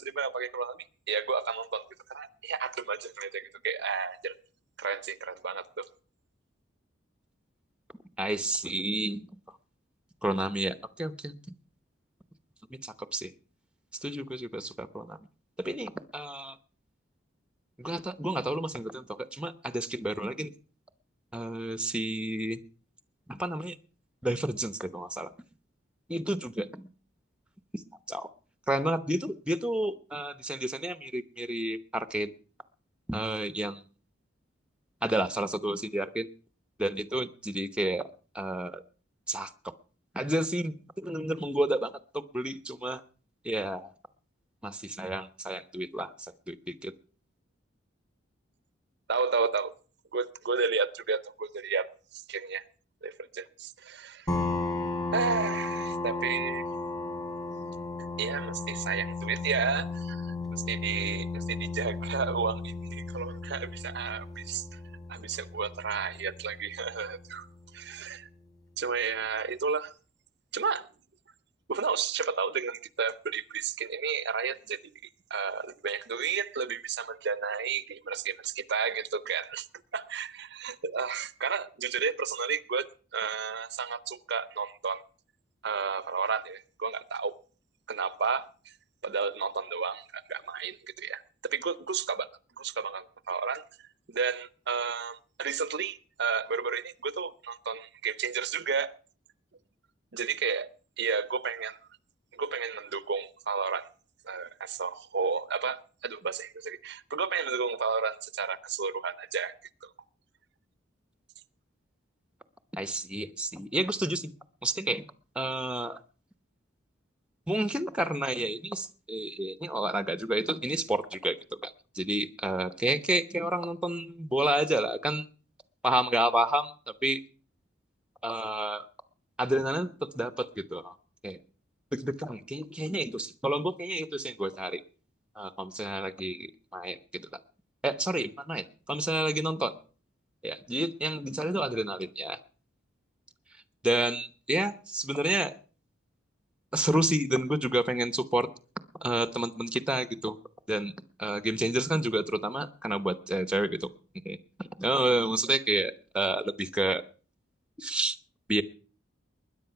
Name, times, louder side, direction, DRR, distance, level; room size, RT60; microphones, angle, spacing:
voice 1, 0.0-1.8 2.1-4.3 4.8-5.9 49.1-49.7 50.1-51.9 52.3-52.6 53.0-54.4 55.1-56.6 58.2-64.8 65.1-67.5 67.7-68.3 68.8-69.9 70.5-70.9 71.7-79.7 79.9-82.9 83.1-85.0 85.6-87.3 87.9-88.7 89.0-91.2 91.5-92.3 92.6-98.9 100.1-100.7 101.0-101.8 102.3-103.9 104.2-109.5 109.8-109.9, right 5 dB, 55° right, 16 dB, 0.6 m, -32 dB
voice 2, 8.2-9.3 10.2-11.3 12.7-13.3 14.0-15.2 15.6-16.6 17.8-20.5 21.3-22.6 23.3-23.8 24.2-25.3 26.1-26.9 27.7-27.8 28.1-28.3 28.7-32.3 33.1-33.8 35.0-36.3 36.8-38.1 38.3-38.8 39.3-39.5 40.1-43.0 43.4-43.9 44.6-46.9 112.7-114.3 114.6-115.1 115.3-116.0 117.5-125.3 125.8-126.7 127.0-127.2 128.2-128.9 129.4-131.0 131.2-131.4 131.9-134.8 135.4-137.3 137.8-139.8 140.4-142.4 143.8-145.5 146.7-148.5 149.0-150.4 150.7-150.9 151.2-153.9 154.2-157.0 157.8-158.2 158.5-158.6, right 1 dB, 5° right, 12 dB, 0.8 m, -30 dB
sound 1, 54.3-67.5, left 3 dB, 20° left, 2.2 m, -35 dB
21.0 x 10.0 x 5.8 m, 0.41 s
head